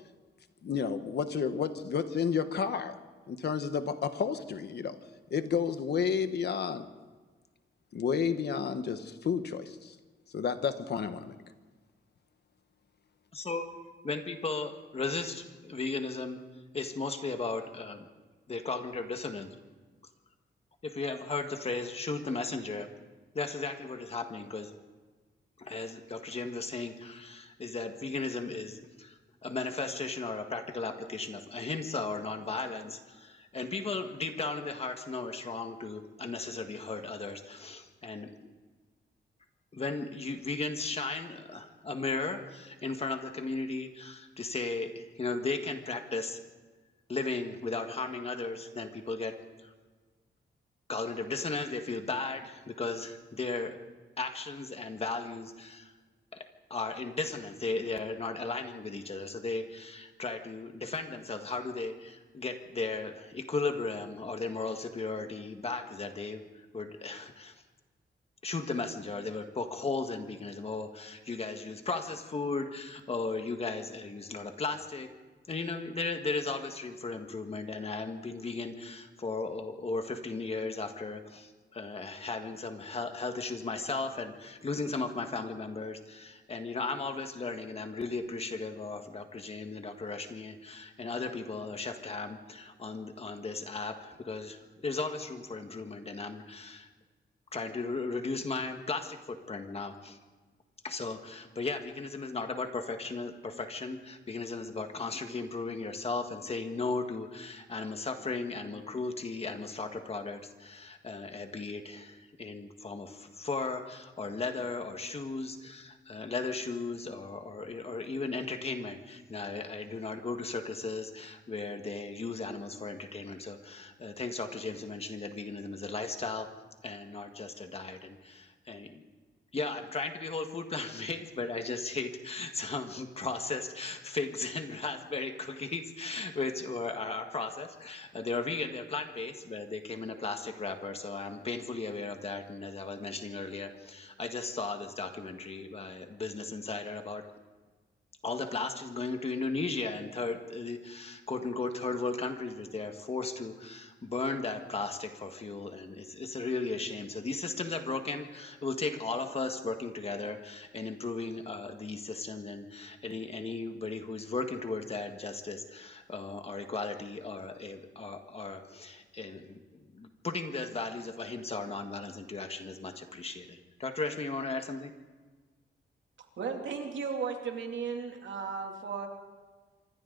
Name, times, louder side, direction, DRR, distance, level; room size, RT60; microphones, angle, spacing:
voice 1, 0.6-3.0 3.3-5.0 5.3-6.9 7.9-9.9 10.3-11.4, left 6 dB, 65° left, 10 dB, 1.2 m, -31 dB
voice 2, 13.3-13.6 14.0-16.4 16.7-18.1 18.5-19.5 20.8-22.9 23.3-24.7 25.6-38.5 39.7-46.4 47.1-49.4 49.6-49.7 50.9-53.8 54.2-55.9 56.3-66.4 66.7-67.5 68.4-75.1 75.5-96.9 97.5-100.2 100.8-126.5 126.8-129.0 129.5-147.3 148.2-174.9, left 3 dB, 35° left, 6 dB, 1.6 m, -36 dB
voice 3, 176.4-179.1, right 5 dB, 85° right, 2 dB, 3.0 m, -35 dB
27.0 x 24.0 x 4.0 m, 1.4 s
wide cardioid pair, 170°, 19 cm